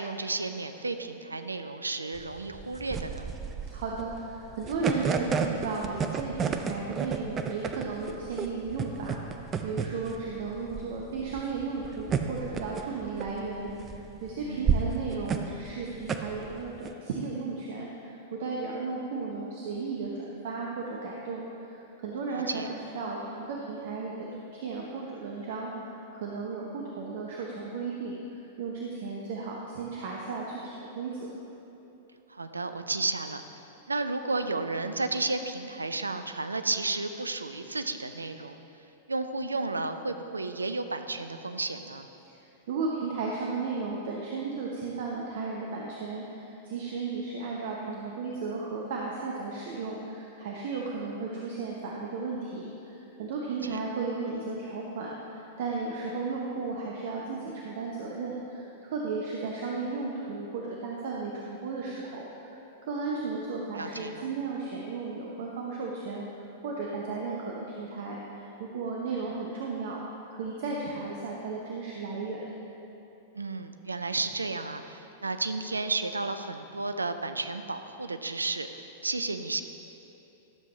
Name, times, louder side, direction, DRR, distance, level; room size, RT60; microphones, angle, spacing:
voice 1, 0.0-3.3 14.5-14.7 22.3-22.7 32.3-33.4 33.9-38.6 39.1-42.1 53.6-53.8 63.7-64.2 73.3-79.6, right 3 dB, 80° right, 8 dB, 0.4 m, -32 dB
sound 1, 2.1-16.9, right 6 dB, 25° right, 0.5 m, -32 dB
voice 2, 3.7-22.6 22.9-31.3 42.3-42.4 42.7-62.6 62.9-66.3 66.6-70.0 70.3-72.5, right 4 dB, 55° right, -2 dB, 0.9 m, -35 dB
12.5 x 7.1 x 3.2 m, 3.0 s
figure-of-eight pair, 95°, 0 cm